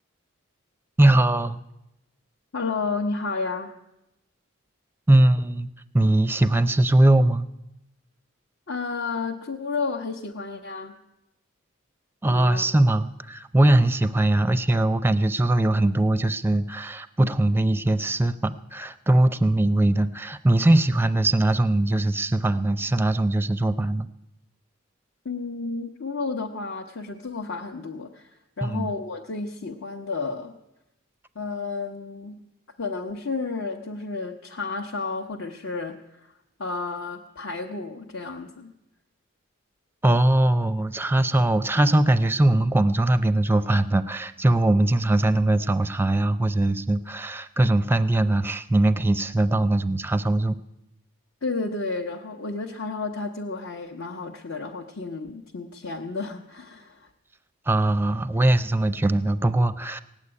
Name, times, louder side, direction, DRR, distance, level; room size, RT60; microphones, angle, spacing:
voice 1, 1.0-1.6 5.1-5.7 5.9-7.5 12.2-24.1 28.6-28.9 40.0-50.6 57.7-60.0, right 1 dB, 10° right, 13 dB, 0.5 m, -21 dB
voice 2, 2.5-3.7 8.7-10.9 12.2-12.6 25.2-30.6 31.3-32.4 32.8-36.3 36.6-38.7 51.4-57.1, left 4 dB, 65° left, 0 dB, 1.0 m, -32 dB
18.0 x 8.3 x 9.8 m, 0.90 s
head